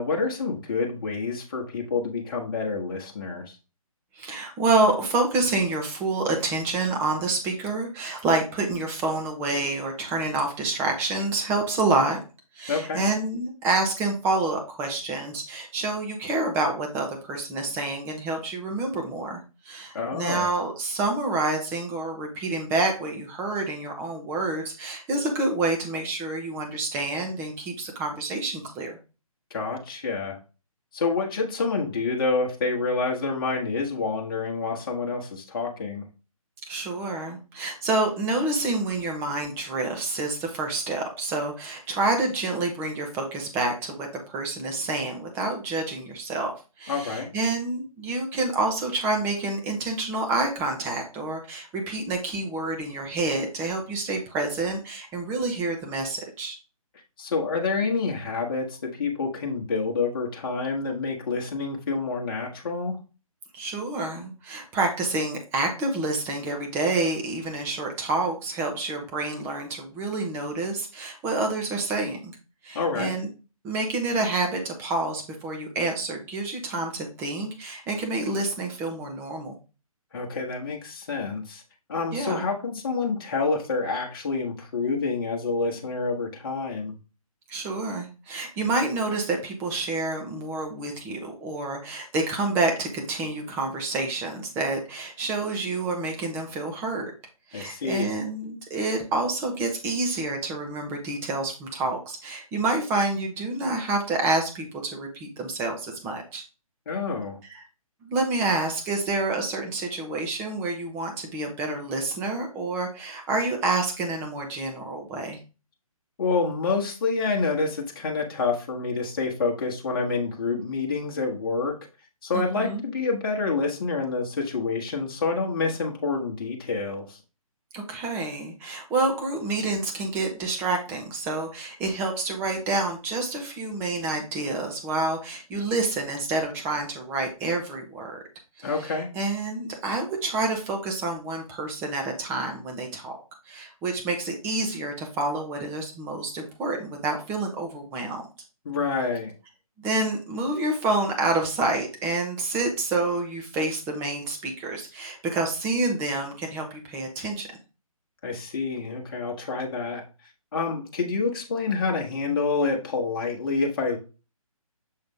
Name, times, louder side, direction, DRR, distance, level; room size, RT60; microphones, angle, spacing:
voice 1, 0.0-3.5 12.7-13.0 19.9-20.5 29.5-30.4 30.9-36.0 46.9-47.3 57.2-63.0 72.7-73.2 80.1-81.6 81.9-86.9 97.5-98.1 106.9-107.4 116.2-121.8 122.2-127.2 138.6-139.1 148.6-149.3 158.2-160.0 160.5-164.0, left 4 dB, 40° left, 0 dB, 1.2 m, -27 dB
voice 2, 4.1-12.2 12.5-29.0 36.7-56.6 63.5-72.3 72.6-73.3 73.6-79.6 82.1-82.4 87.5-97.1 97.5-106.4 107.5-107.6 108.0-115.4 122.3-122.8 127.7-138.2 138.6-143.2 143.5-148.2 149.8-157.5, right 2 dB, 10° right, 2 dB, 1.0 m, -28 dB
6.6 x 3.9 x 3.7 m, 0.32 s
figure-of-eight pair, 140°, 19 cm